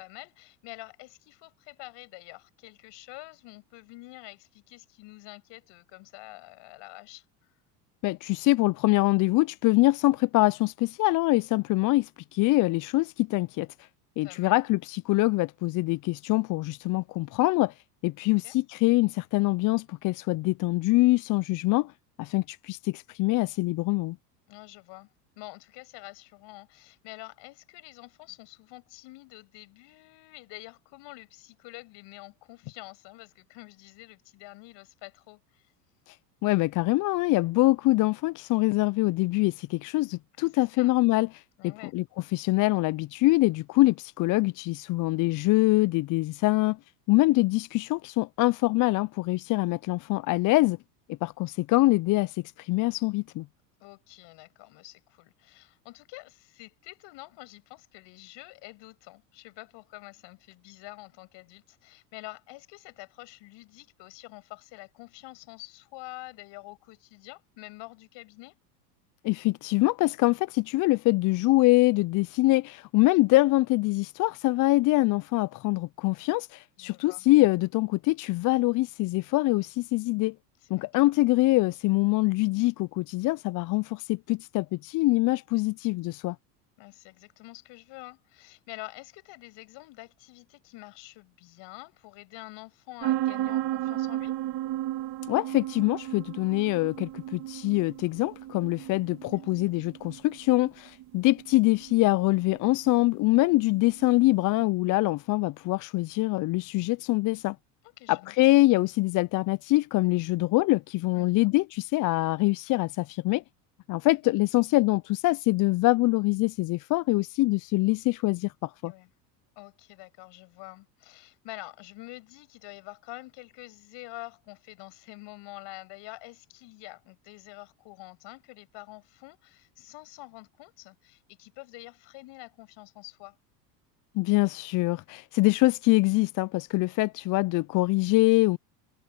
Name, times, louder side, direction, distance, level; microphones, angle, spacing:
voice 1, 0.0-7.5 14.2-14.6 18.4-18.5 24.5-25.1 25.4-35.7 40.3-41.0 41.6-41.9 53.8-68.6 76.8-77.2 80.6-80.9 86.8-94.4 99.3-99.7 107.8-108.3 111.1-111.5 118.8-119.1 119.5-133.4, left 22 dB, 60° left, 6.9 m, -47 dB
voice 2, 8.0-13.7 14.2-17.7 18.0-21.9 22.2-24.2 36.1-36.2 36.4-42.0 42.3-46.8 47.1-50.8 51.1-53.5 69.2-80.3 80.7-86.4 95.3-107.6 108.1-113.4 113.9-118.9 134.1-138.6, left 20 dB, 40° left, 0.6 m, -24 dB
sound 1, 93.0-104.5, right 14 dB, 50° right, 2.4 m, -35 dB
hypercardioid pair, 90°, 49 cm